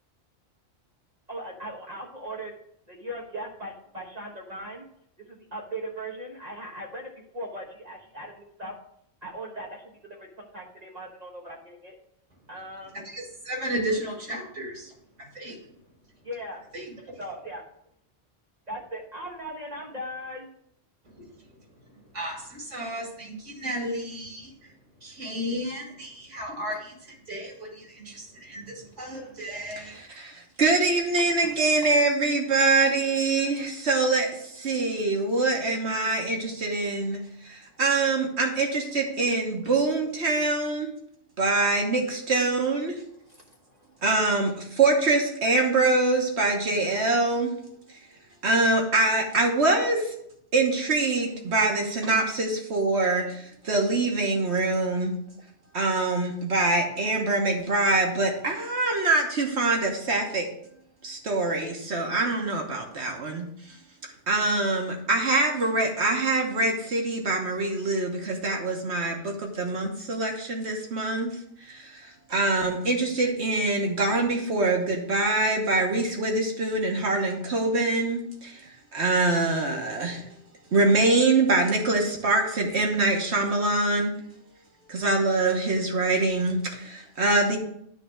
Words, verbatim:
Oh, I, I also ordered The Year of Yes by, by Shonda Rhimes. This is the updated version. I I read it before, but she actually added new stuff. I ordered that. That should be delivered sometime today. My husband don't know, but I'm getting it. Um, I think it's seven additional chapters, I think. Yeah. I think. So, yeah. That's it. I'm done and I'm done. Awesome sauce. Thank you, Nelly. Candy, how are you today? What are you interested in this pub day? Good evening again, everybody. So let's see. What am I interested in? Um, I'm interested in Boomtown by Nick Stone. Um, Fortress Ambrose by J L. Um, I, I was intrigued by the synopsis for The Leaving Room um, by Amber McBride, but I'm not too fond of sapphic stories, so I don't know about that one. Um, I have read I have Red City by Marie Lu because that was my book of the month selection this month. Um, interested in Gone Before Goodbye by Reese Witherspoon and Harlan Coben. Uh, Remain by Nicholas Sparks and M. Night Shyamalan because I love his writing. Uh, the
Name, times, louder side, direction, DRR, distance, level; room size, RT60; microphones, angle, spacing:
voice 1, 1.3-2.5 2.9-4.9 5.3-8.7 9.2-11.9 12.5-13.0 16.2-16.6 17.2-17.6 18.7-20.5 29.2-29.3 31.4-31.5 33.4-33.5 36.0-36.2 37.2-37.8 43.2-43.9 52.0-52.1, right 1 dB, 35° right, 0 dB, 1.2 m, -39 dB
voice 2, 13.0-14.9 15.2-15.6 16.7-16.9 21.0-30.0, equal, 85° right, -1 dB, 2.7 m, -35 dB
voice 3, 30.1-40.9 41.4-43.0 44.0-47.5 48.4-50.1 50.5-55.1 55.7-60.5 61.0-63.8 64.3-71.3 71.6-78.6 78.9-80.2 80.7-84.1 84.9-87.6, right 2 dB, 65° right, 1 dB, 1.5 m, -24 dB
9.8 x 3.3 x 6.1 m, 0.71 s
omnidirectional pair, 1.2 m